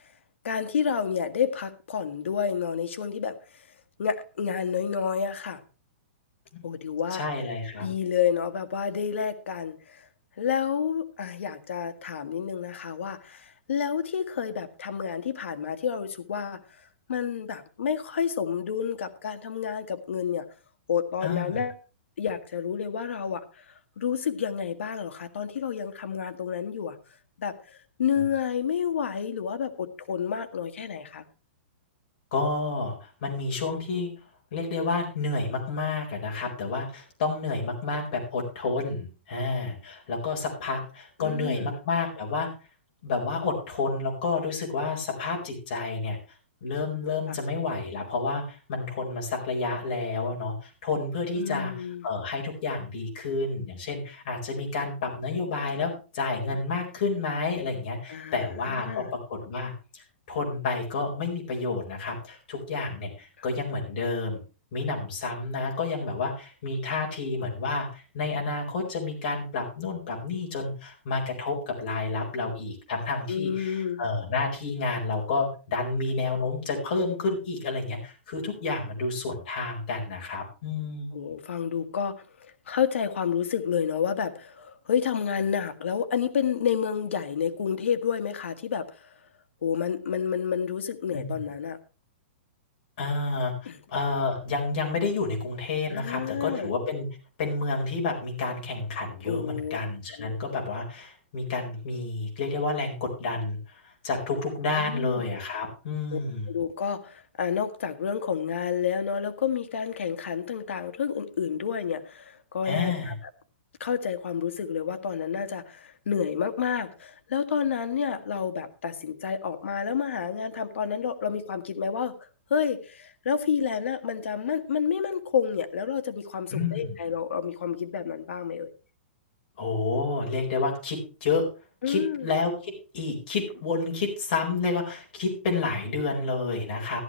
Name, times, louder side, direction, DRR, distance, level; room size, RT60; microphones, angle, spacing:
voice 1, 0.4-3.4 4.0-5.6 6.6-7.2 7.8-10.1 10.4-20.5 20.9-21.7 22.2-23.7 24.0-27.0 27.4-31.3 41.2-41.8 47.3-47.4 51.3-52.1 58.1-59.1 73.3-74.1 81.1-89.1 89.6-91.8 93.6-93.8 95.9-96.7 99.2-99.8 100.2-100.5 104.8-105.2 106.1-106.2 106.5-113.1 113.8-122.1 122.5-128.7 131.8-132.3, left 7 dB, 85° left, 7 dB, 1.6 m, -29 dB
voice 2, 7.1-7.9 21.2-21.6 28.2-28.3 32.3-34.1 34.5-42.5 43.0-46.2 46.6-64.4 64.7-81.1 91.1-91.4 93.0-97.1 97.4-106.5 112.6-113.1 126.5-126.9 129.6-131.5 131.9-137.0, left 3 dB, 40° left, 0 dB, 4.6 m, -30 dB
14.0 x 12.5 x 3.2 m, 0.33 s
hypercardioid pair, 170°, 7 cm